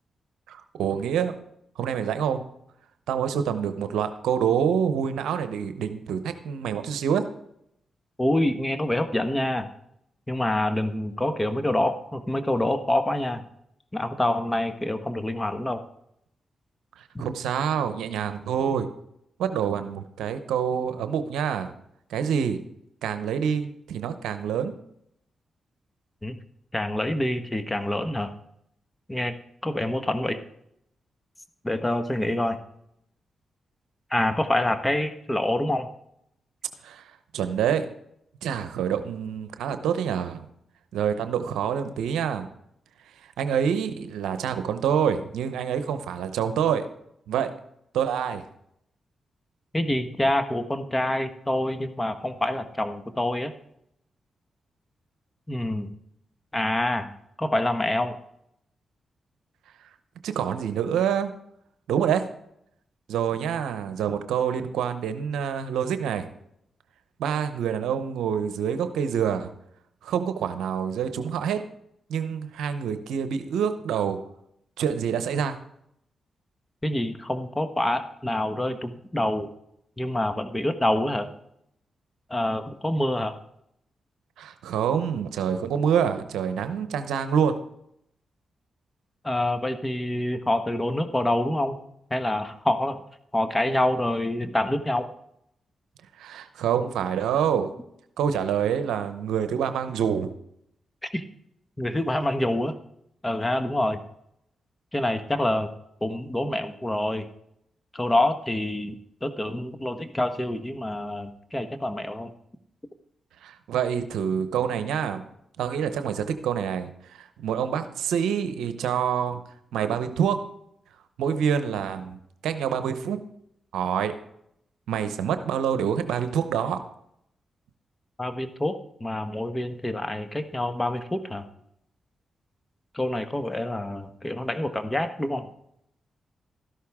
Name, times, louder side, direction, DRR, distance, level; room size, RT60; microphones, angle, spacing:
voice 1, 0.5-1.4 1.8-2.4 3.1-7.2 17.2-18.9 19.4-21.7 22.1-22.6 23.0-24.7 36.8-37.0 37.3-37.9 38.4-40.5 40.9-42.5 43.4-46.9 47.3-47.5 47.9-48.4 60.2-61.3 61.9-62.2 63.1-66.3 67.2-69.5 70.0-71.6 72.1-74.2 74.8-75.6 84.4-87.6 96.2-97.7 98.2-100.3 113.4-115.2 115.6-119.4 119.7-120.4 121.2-122.2 122.4-123.2 123.7-124.1 124.9-126.8, right 8 dB, 85° right, 10 dB, 0.8 m, -26 dB
voice 2, 8.2-9.7 10.3-13.4 13.9-15.8 17.1-17.3 26.2-26.3 26.7-28.3 29.1-29.4 29.6-30.4 31.6-32.6 34.1-35.9 49.7-53.5 55.5-55.9 56.5-58.2 76.8-79.5 80.0-81.3 82.3-83.3 89.2-91.8 92.1-93.0 93.3-95.1 101.1-101.2 101.8-102.7 103.2-104.0 104.9-105.7 106.0-107.3 107.9-112.3 128.2-131.5 132.9-135.5, left 1 dB, 20° left, 9 dB, 1.3 m, -26 dB
13.0 x 11.5 x 3.6 m, 0.75 s
supercardioid pair, 45°, 0 cm